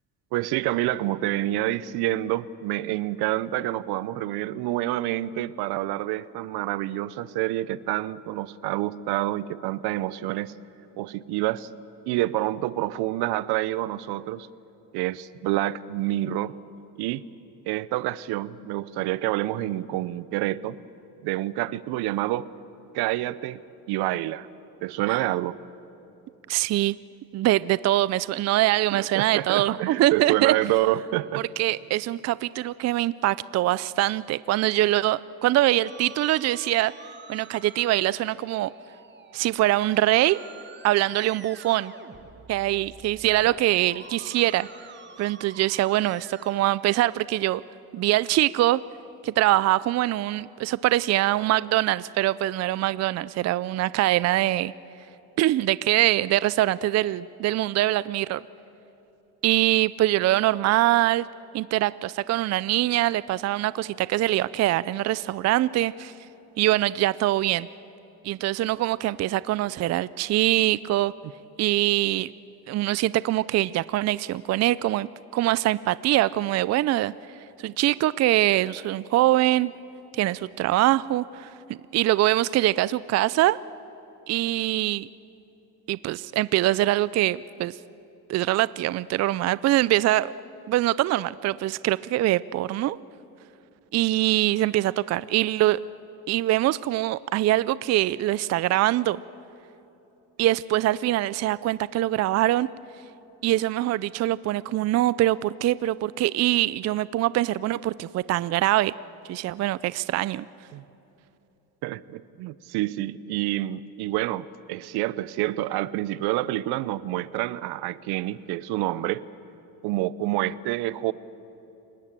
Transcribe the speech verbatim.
Pues sí, Camila, como te venía diciendo, me encanta que nos podamos reunir nuevamente para hablar de esta maravillosa serie que tanto nos ha gustado y que tantas emociones positivas y de pronto profundas ha traído a nosotros, que es Black Mirror. Y en esta ocasión me gustaría que hablemos en concreto de un capítulo llamado Cállate y baila. ¿Te suena de algo? Sí, de, de todo, me suena, no de algo, me suena de todo. ¿Te suena de todo? Porque es un capítulo que me impactó bastante. Cuando yo lo, cuando veía el título, yo decía, bueno, Cállate y baila suena como si fuera un rey hablándole a un bufón, que ahí, que hiciera lo que él quisiera. Pero entonces yo decía, bueno, ¿esto cómo va a empezar? Porque yo vi al chico que trabajaba como en un, eso parecía un McDonald's, pero pues no era un McDonald's, era una cadena de de qué, de, de restaurantes del, del mundo de Black Mirror. Y pues yo lo veo normal, interactúa hasta con una niña, le pasa una cosita que se le iba a quedar en el restaurante, y bueno, ya todo bien. Y entonces uno como que empieza a conocer al chico, y uno siente como que ya conexión con él, como, como hasta empatía, como de bueno, es un chico que es un joven, tiene su trabajo, y luego vemos que llega a su casa y y pues empieza a hacer algo que pues es relativamente normal, pues empieza, pues no tan normal, pero pues creo que ve porno y se empieza a tocar y lo y vemos como hay algo que lo está grabando y después al final él se da cuenta que lo grabaron y eso mejor dicho lo pone como no, pero ¿por qué? pero ¿por qué? Y yo me pongo a pensar, bueno, ¿por qué fue tan grave? Yo decía, bueno, qué extraño. Sí, sí, y, y bueno, es cierto, es cierto. Al principio de la película nos muestran a, a Kenny, que es su nombre, como, como este joven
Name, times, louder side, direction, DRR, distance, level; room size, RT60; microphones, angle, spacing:
voice 1, 0.3-10.6 11.0-11.7 12.1-14.5 14.9-16.5 17.0-17.2 17.7-20.8 21.2-22.5 22.9-23.6 23.9-24.5 24.8-25.6 28.9-31.4 110.7-110.8 111.8-119.3 119.8-121.1, right 15 dB, 75° right, 18 dB, 0.8 m, -28 dB
voice 2, 26.5-27.0 27.3-30.5 31.6-36.9 37.3-38.7 39.3-40.4 40.8-41.9 42.5-44.7 45.2-47.6 47.9-48.8 49.2-54.7 55.4-58.4 59.4-61.2 61.5-66.1 66.6-67.7 68.2-71.1 71.6-72.3 72.7-77.1 77.6-79.7 80.1-83.6 84.3-85.1 85.9-87.8 88.3-90.3 90.7-93.0 93.9-95.8 96.3-99.2 100.4-102.7 103.4-108.9 109.3-110.5, right 15 dB, 45° right, 18 dB, 0.4 m, -23 dB
Musical instrument, 35.9-47.8, right 5 dB, 30° right, 1.5 m, -48 dB
29.5 x 19.0 x 7.5 m, 3.0 s
cardioid pair, 105°, 39 cm